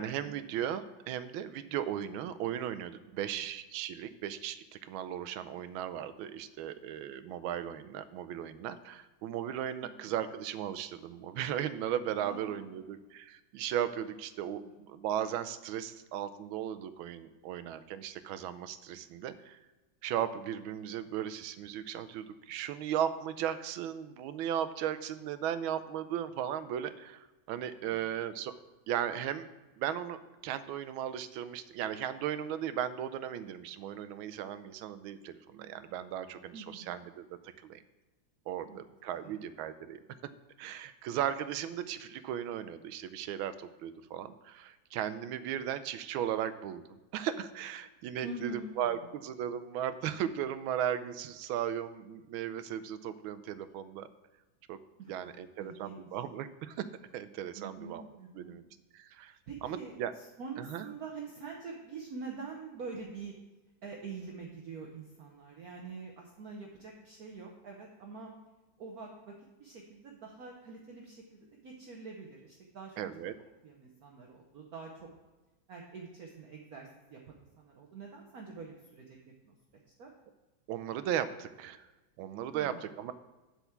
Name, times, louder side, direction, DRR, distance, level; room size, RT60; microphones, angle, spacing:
voice 1, 0.0-19.6 20.0-28.5 28.9-29.5 29.8-37.2 37.6-37.8 38.5-40.0 40.6-54.1 54.7-54.8 55.1-58.0 58.3-58.6 58.9-59.3 59.6-60.1 60.6-60.9 73.0-73.3 80.7-81.9 82.2-83.1, right 10 dB, 85° right, 12 dB, 1.4 m, -36 dB
voice 2, 12.2-12.9 14.6-14.8 27.8-28.1 36.5-37.0 38.6-38.8 39.2-39.4 48.2-48.9 55.0-55.3 55.6-56.1 57.5-58.6 59.5-63.3 63.8-68.3 68.8-69.3 69.6-73.0 73.6-75.1 75.7-79.2 79.4-79.5 80.0-80.1 82.5-82.8, right 4 dB, 55° right, 0 dB, 1.2 m, -45 dB
8.0 x 4.6 x 7.1 m, 1.1 s
omnidirectional pair, 2.2 m